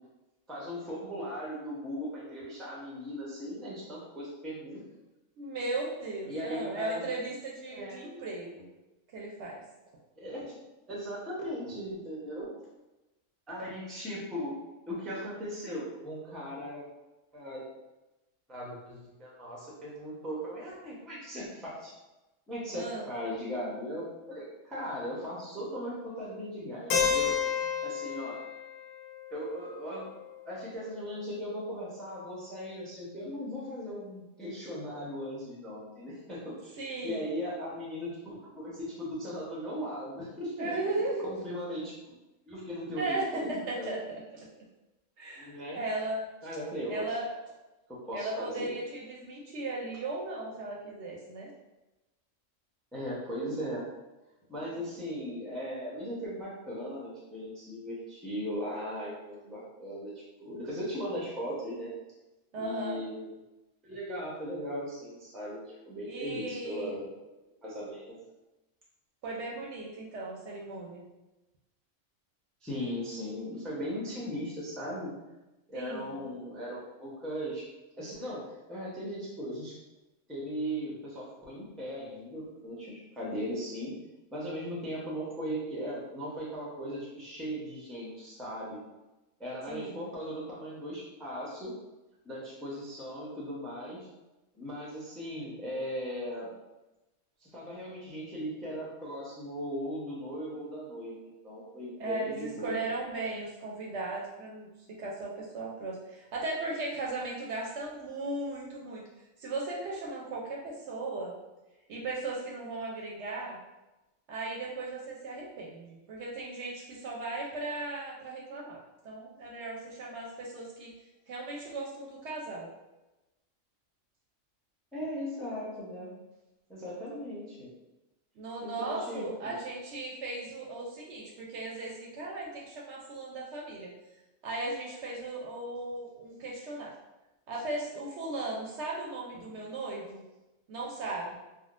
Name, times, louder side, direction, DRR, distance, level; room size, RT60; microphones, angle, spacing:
voice 1, 0.5-4.8 6.2-7.0 7.7-8.0 10.2-10.6 10.9-12.5 13.5-14.6 14.9-16.8 17.3-17.6 18.5-21.9 22.5-27.3 27.8-28.4 29.3-30.1 30.4-40.8 41.2-41.9 42.5-44.0 45.4-45.8 46.4-47.2 47.9-48.7 52.9-53.8 54.5-61.9 62.6-63.3 63.8-67.2 67.6-68.2 72.6-75.1 75.7-77.6 78.0-78.4 78.7-79.8 80.3-83.9 84.3-88.8 89.4-91.7 92.2-94.1 94.5-96.5 97.4-102.8 124.9-126.1 126.7-127.7 128.6-129.5 139.3-139.6, equal, ahead, -5 dB, 0.5 m, -38 dB
voice 2, 5.4-8.7 9.1-9.6 22.7-23.1 36.8-37.2 40.6-41.3 43.0-44.5 45.2-46.3 46.9-47.3 48.1-51.5 62.5-63.0 66.1-67.0 69.2-71.0 75.7-76.2 89.7-90.0 102.0-109.0 109.4-111.3 111.9-113.6 114.3-118.8 119.0-120.9 121.3-122.7 128.4-133.9 134.4-136.9 137.5-140.2 140.7-141.4, right 2 dB, 65° right, -3 dB, 0.8 m, -37 dB
Keyboard (musical), 26.9-30.8, left 7 dB, 80° left, 1.0 m, -32 dB
3.6 x 2.2 x 2.4 m, 1.0 s
omnidirectional pair, 1.3 m